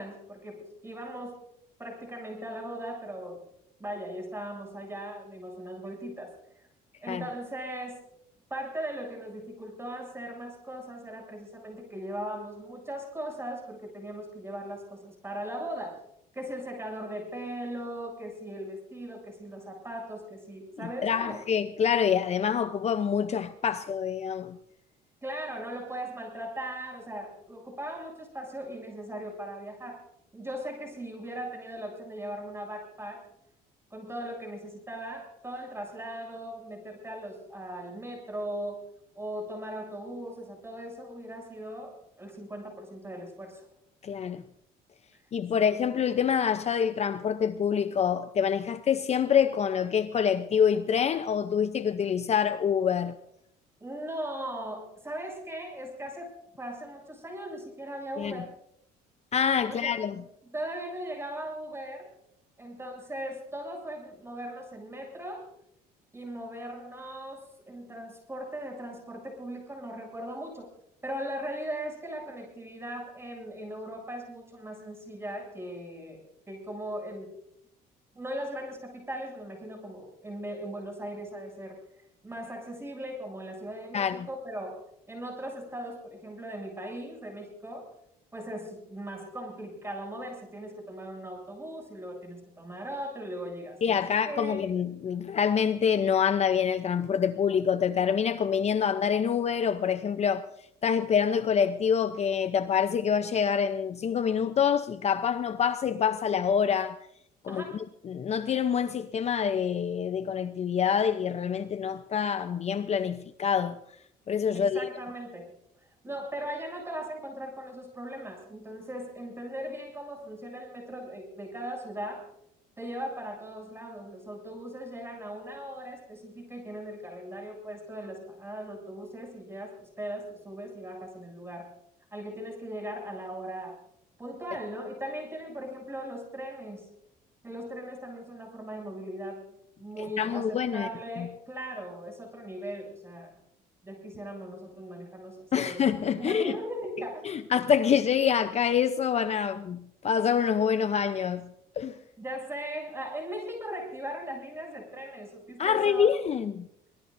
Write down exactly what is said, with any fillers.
porque pues, íbamos prácticamente a la boda, pero vaya, ya estábamos allá, dimos unas vueltitas. Entonces, parte de lo que nos dificultó hacer más cosas era precisamente que llevábamos muchas cosas porque teníamos que llevar las cosas para la boda. Que si el secador de pelo, que si el vestido, que si los zapatos, que si, ¿sabes? El traje, claro, y además ocupa mucho espacio, digamos. Claro, no lo puedes maltratar, o sea, ocupaba mucho espacio innecesario para viajar. Yo sé que si hubiera tenido la opción de llevarme una backpack con todo lo que necesitaba, todo el traslado, meterte a los, al metro o tomar autobuses, a todo eso hubiera sido el cincuenta por ciento del esfuerzo. Claro. Y por ejemplo, el tema de allá del transporte público, ¿te manejaste siempre con lo que es colectivo y tren o tuviste que utilizar Uber? No, ¿sabes qué? Es que hace, hace muchos años ni siquiera había Uber. Bien. Ah, claro. Todavía no llegaba Uber, entonces todo fue movernos en metro y movernos en transporte, de transporte público no recuerdo mucho. Pero la realidad es que la conectividad en, en Europa es mucho más sencilla que, que como en, no en las grandes capitales, me imagino como en, en Buenos Aires ha de ser más accesible, como en la Ciudad de México, claro. Pero en otros estados, por ejemplo, de mi país, de México, pues es más complicado moverse. Tienes que tomar un autobús y luego tienes que tomar otro y luego llegas. Sí, acá como que realmente no anda bien el transporte público. Te termina conviniendo andar en Uber o, por ejemplo, estás esperando el colectivo que te parece que va a llegar en cinco minutos y capaz no pasa y pasa la hora. Como no, no tiene un buen sistema de, de conectividad y realmente no está bien planificado. Por eso yo Exactamente. Digo, No, pero allá no te vas a encontrar con esos problemas. Entonces, entender bien cómo funciona el metro de, de cada ciudad te lleva para todos lados. Los autobuses llegan a una hora específica y tienen el calendario puesto de las paradas de autobuses y llegas, te esperas, te subes y bajas en el lugar al que tienes que llegar a la hora puntual, ¿no? Y también tienen, por ejemplo, los trenes. Los trenes también son una forma de movilidad muy Está muy buena. Claro, es otro nivel, o sea... Ya quisiéramos nosotros manejarnos así. Hasta que llegue acá eso van a pasar unos buenos años. Ya sé. En México reactivaron las líneas de trenes. Ah, re bien.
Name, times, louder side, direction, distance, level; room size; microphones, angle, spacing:
voice 1, 0.0-1.4 1.8-3.4 3.8-6.3 7.0-8.0 8.5-16.0 16.3-21.4 25.2-30.0 30.3-33.3 33.9-38.8 39.2-43.6 45.5-45.7 53.8-58.5 59.7-62.1 62.6-65.4 66.1-70.7 71.0-76.2 76.5-77.3 78.1-81.8 82.2-84.8 85.1-87.9 88.3-94.7 107.5-107.8 114.5-115.5 116.0-122.3 122.8-131.7 132.1-133.8 134.2-136.9 137.4-139.5 139.8-143.3 143.8-145.9 146.1-147.2 152.2-156.1, right 1 dB, 15° right, 7.7 m, -39 dB
voice 2, 20.8-24.6 44.0-44.4 45.3-53.2 58.2-58.4 59.3-60.1 83.9-84.3 93.8-100.4 100.8-107.0 107.4-113.8 114.3-114.9 140.2-140.9 141.2-141.3 145.5-146.5 147.2-152.0 155.6-156.7, left 7 dB, 40° left, 0.7 m, -26 dB
26.0 x 19.5 x 2.7 m
cardioid pair, 110°, 17 cm